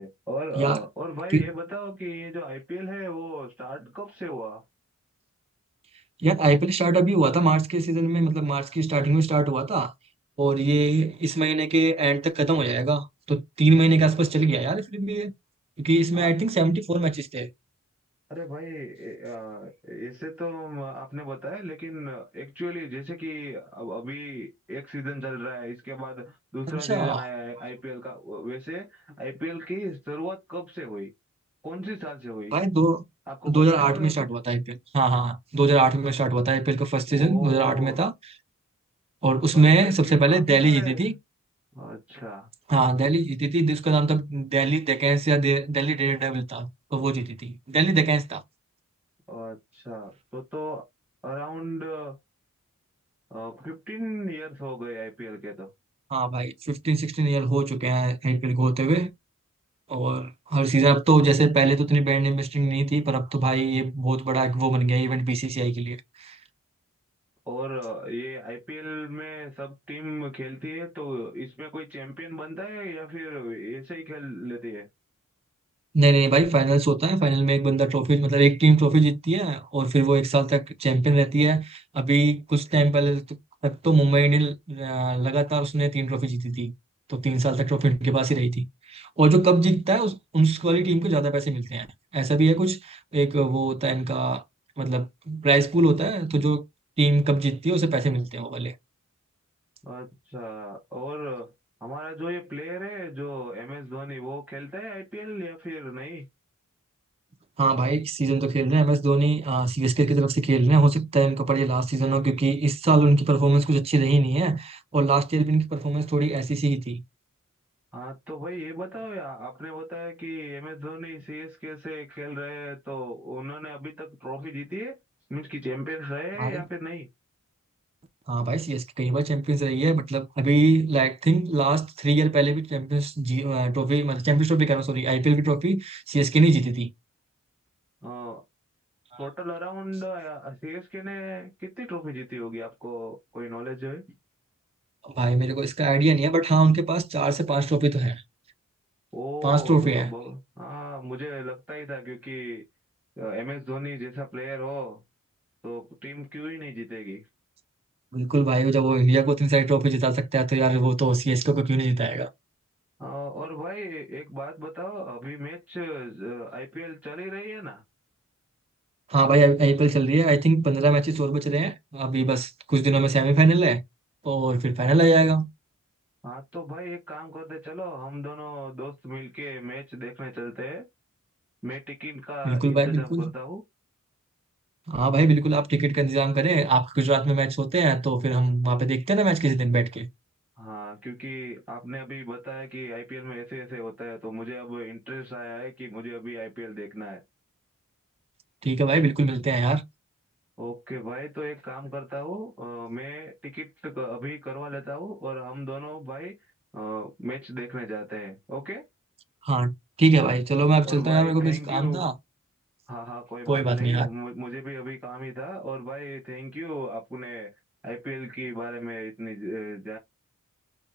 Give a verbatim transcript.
और या अ, और भाई फिर ये बताओ कि ये जो आईपीएल है वो स्टार्ट कब से हुआ? यार आईपीएल स्टार्ट अभी हुआ था मार्च के सीजन में, मतलब मार्च की स्टार्टिंग में स्टार्ट हुआ था। और ये इस महीने के एंड तक खत्म हो जाएगा। तो तीन महीने के आसपास चल गया यार फिर भी ये, क्योंकि इसमें I think seventy four matches थे। अरे भाई ए- आ, इसे तो आपने बताया, लेकिन एक्चुअली जैसे कि अब अभी एक सीजन चल रहा है, इसके बाद दूसरा अच्छा। सीजन आया है आईपीएल का। वैसे आईपीएल की शुरुआत कब से हुई, कौन सी साल से हुई, भाई दो आपको पता है 2008 में स्टार्ट हुआ था आईपीएल। हाँ हाँ, दो हज़ार आठ में स्टार्ट हुआ था आईपीएल का फर्स्ट सीजन, दो हज़ार आठ में ओ, था। और भाई उसमें सबसे पहले काफी दिल्ली जीती थी। पहले। अच्छा। हाँ दिल्ली जीती थी, जिसका नाम था दिल्ली डेकेंस या दे- दिल्ली डेयर डेविल था। तो वो जीती थी, दिल्ली डेकेंस था। अच्छा, तो तो अराउंड फिफ्टीन इयर्स हो गए आईपीएल के तो। हाँ भाई, फिफ्टीन सिक्सटीन ईयर हो चुके हैं आईपीएल को होते हुए। और हर सीजन, अब तो जैसे पहले तो इतनी ब्रांड इन्वेस्टिंग नहीं थी, पर अब तो भाई ये बहुत बड़ा एक वो बन गया इवेंट बीसीसीआई के लिए। और अ, ये आईपीएल में सब टीम खेलती है, तो इसमें कोई चैंपियन बनता है या फिर ऐसे ही खेल लेती है? नहीं नहीं भाई, फाइनल्स होता है। फाइनल में एक बंदा ट्रॉफी, मतलब एक टीम ट्रॉफी जीतती है और फिर वो एक साल तक चैंपियन रहती है। अभी कुछ टाइम पहले तो, तक तो मुंबई इंडियंस अ, लगातार उसने तीन ट्रॉफी जीती थी। तो तीन साल तक ट्रॉफी उनके पास ही रही थी। और जो कप जीतता है उस उस वाली टीम को ज्यादा पैसे मिलते हैं। ऐसा भी है कुछ, एक वो होता है इनका, मतलब प्राइस पूल होता है। तो जो टीम कप जीतती है उसे पैसे मिलते हैं वो वाले। अच्छा। और हमारा जो ये प्लेयर है जो एम एस धोनी, वो खेलता है आईपीएल या फिर नहीं? हाँ भाई, इस सीजन तो खेल रहे हैं एम एस धोनी, सीएसके की तरफ से खेल रहे हैं। हो सकता है उनका पर ये लास्ट सीजन हो, क्योंकि इस साल उनकी परफॉर्मेंस कुछ अच्छी रही नहीं है। और लास्ट ईयर भी उनकी परफॉर्मेंस थोड़ी ऐसी सी ही थी। हाँ तो भाई ये बताओ यार, आपने बताया कि एम एस धोनी सीएसके से खेल रहे हैं, तो उन्होंने अभी तक ट्रॉफी जीती है, मीन्स की चैंपियंस रहे हैं या भाई फिर नहीं? हाँ भाई, सीएसके कई बार चैंपियंस रही है। मतलब अभी like think last three year पहले भी चैंपियंस जी ट्रॉफी, मतलब चैंपियंस ट्रॉफी कह रहा हूँ, सॉरी, आईपीएल की ट्रॉफी सीएसके नहीं जीती थी। टोटल अराउंड सीएसके ने कितनी ट्रॉफी जीती होगी, आपको कोई नॉलेज है? भाई मेरे को इसका आइडिया नहीं है, बट हाँ उनके पास चार से पांच ट्रॉफी तो है। पांच ओ, ट्रॉफी तो है। बहुत, हाँ मुझे लगता ही था, क्योंकि एम एस धोनी जैसा प्लेयर हो तो टीम क्यों ही नहीं जीतेगी। बिल्कुल भाई, वो जब वो इंडिया को इतनी सारी ट्रॉफी जिता सकता है तो यार वो तो सीएसके को क्यों नहीं जिताएगा। अ, और भाई एक बात बताओ, अभी मैच आईपीएल चल ही रही है ना? हाँ भाई, आईपीएल चल रही है। आई थिंक पंद्रह मैचेस और बच रहे हैं अभी, बस कुछ दिनों में सेमीफाइनल है और फिर फाइनल आ जाएगा। हाँ तो भाई एक काम करते, चलो हम दोनों दोस्त मिलके मैच देखने चलते हैं। मैं टिकट का बिल्कुल भाई इंतजाम बिल्कुल। करता हूँ। हाँ भाई बिल्कुल, आप टिकट का इंतजाम करें। आपके गुजरात में मैच होते हैं तो फिर हम वहाँ पे देखते हैं ना मैच किसी दिन बैठ के। हाँ, क्योंकि आपने अभी बताया कि आईपीएल में ऐसे ऐसे होता है, तो मुझे अब इंटरेस्ट आया है कि मुझे अभी आईपीएल देखना है। ठीक है भाई, बिल्कुल मिलते हैं यार। ओके भाई, तो एक काम करता हूँ, अ, मैं टिकट क- अभी करवा लेता हूँ और हम दोनों भाई मैच देखने जाते हैं। ओके। हाँ ठीक है भाई, चलो मैं अब और चलता हूँ यार, भाई मेरे को कुछ थैंक यू। काम था। हाँ हाँ, कोई कोई बात बात नहीं नहीं, यार। मु- मुझे भी अभी काम ही था। और भाई थैंक यू, आपने आईपीएल के बारे में इतनी ज-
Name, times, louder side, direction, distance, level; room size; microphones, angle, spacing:
voice 1, 0.0-4.6 16.1-16.3 18.3-31.1 31.6-32.6 33.3-34.1 37.1-38.1 39.4-41.2 41.7-42.5 49.3-50.8 51.2-52.2 53.3-55.7 67.5-74.9 99.8-101.5 101.8-106.3 117.9-125.0 125.3-127.1 138.0-138.4 139.2-144.0 149.1-152.6 153.2-155.0 155.6-157.3 163.0-167.8 176.2-180.9 181.6-183.6 190.6-197.2 200.6-206.4 206.7-208.9 210.8-212.1 212.9-217.5 217.8-220.0, right 1 dB, 5° right, 1.2 m, -36 dB
voice 2, 6.2-9.9 10.4-15.3 15.8-17.5 26.7-27.2 32.5-33.0 33.5-38.1 39.2-41.1 42.7-48.4 56.1-59.1 59.9-66.0 66.3-66.4 75.9-83.4 83.6-86.7 87.1-91.9 92.1-94.4 94.8-96.6 97.0-98.7 107.6-117.0 126.4-126.6 128.3-136.9 145.0-148.2 149.4-150.1 158.1-162.3 169.1-173.8 174.2-175.5 182.4-183.3 184.9-190.1 198.6-199.8 209.4-212.1 213.5-214.1, right 3 dB, 25° right, 0.4 m, -22 dB
4.7 x 2.2 x 2.6 m
head